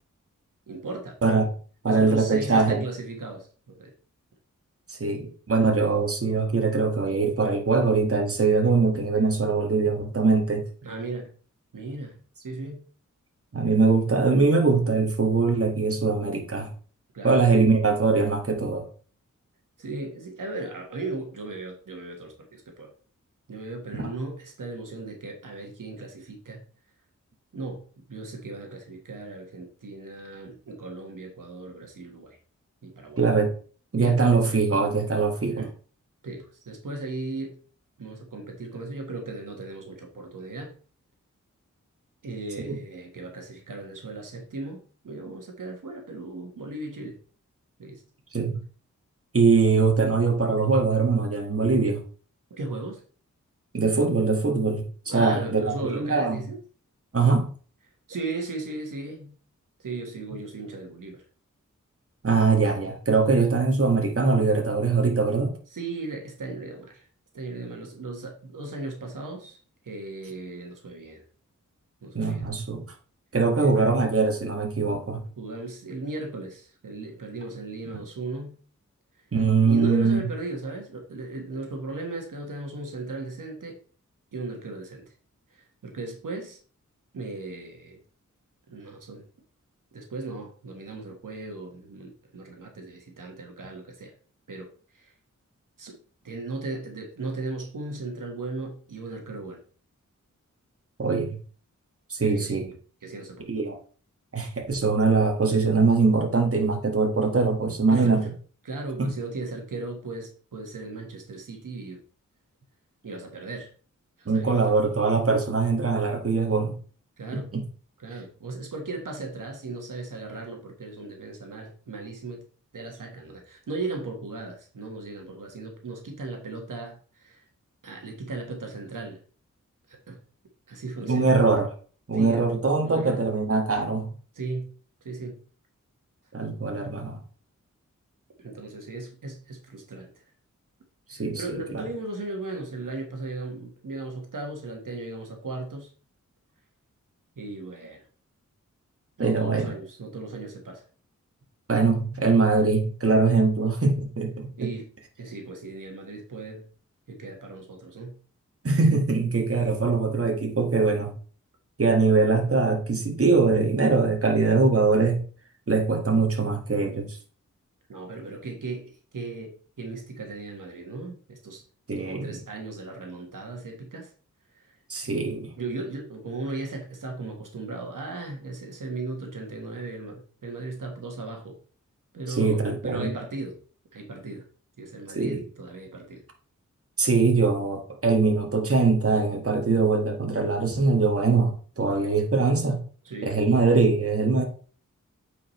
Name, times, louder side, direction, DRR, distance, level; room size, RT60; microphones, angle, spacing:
voice 1, 0.7-1.2 1.9-3.9 10.8-11.3 11.7-12.8 17.1-17.4 19.8-22.9 23.5-26.6 27.5-32.4 32.8-33.2 34.0-34.2 35.6-35.7 36.2-37.6 38.0-40.7 42.2-47.2 47.8-48.0 52.5-53.0 55.1-56.6 58.1-59.4 59.8-61.2 65.7-67.1 67.3-69.6 69.8-71.2 72.0-72.5 73.6-73.7 75.4-78.6 79.6-83.8 84.3-85.1 85.5-86.6 87.1-88.0 88.7-89.2 89.9-94.1 94.5-95.1 95.8-96.0 96.2-99.6 102.2-102.6 103.0-103.5 107.9-108.3 108.6-112.0 113.0-113.7 114.2-114.7 117.2-117.5 118.0-122.4 122.7-127.4 127.8-129.2 129.9-130.2 130.7-131.4 132.1-132.5 132.8-133.2 134.3-134.7 135.0-135.4 138.4-140.1 141.1-145.9 147.4-148.0 149.2-150.8 154.6-154.9 155.2-156.6 157.1-158.1 167.9-171.6 172.1-174.1 174.5-174.8 175.1-175.2 175.6-181.6 182.1-183.6 183.9-184.5 184.8-186.2 193.0-193.4, right 3 dB, 85° right, 3 dB, 1.5 m, -37 dB
voice 2, 1.8-2.8 4.9-10.6 13.5-16.7 17.2-18.9 24.0-24.1 33.2-33.5 33.9-35.6 42.7-42.8 48.3-48.6 49.3-52.0 53.7-56.4 57.1-57.5 62.2-65.5 72.1-72.8 73.3-75.2 79.3-80.2 101.0-101.4 102.1-102.7 103.5-103.8 104.3-108.2 109.0-109.1 114.2-116.8 117.3-117.6 131.1-131.7 132.1-134.1 136.3-137.2 141.1-141.8 149.2-149.7 151.7-154.7 158.6-161.1 161.8-165.3 165.7-167.2 171.9-172.4 174.9-175.5 182.3-183.1 185.1-185.4 187.0-192.8 193.2-194.4, right 4 dB, 45° right, 3 dB, 1.6 m, -22 dB
8.5 x 4.9 x 3.1 m, 0.40 s
wide cardioid pair, 60°, 31 cm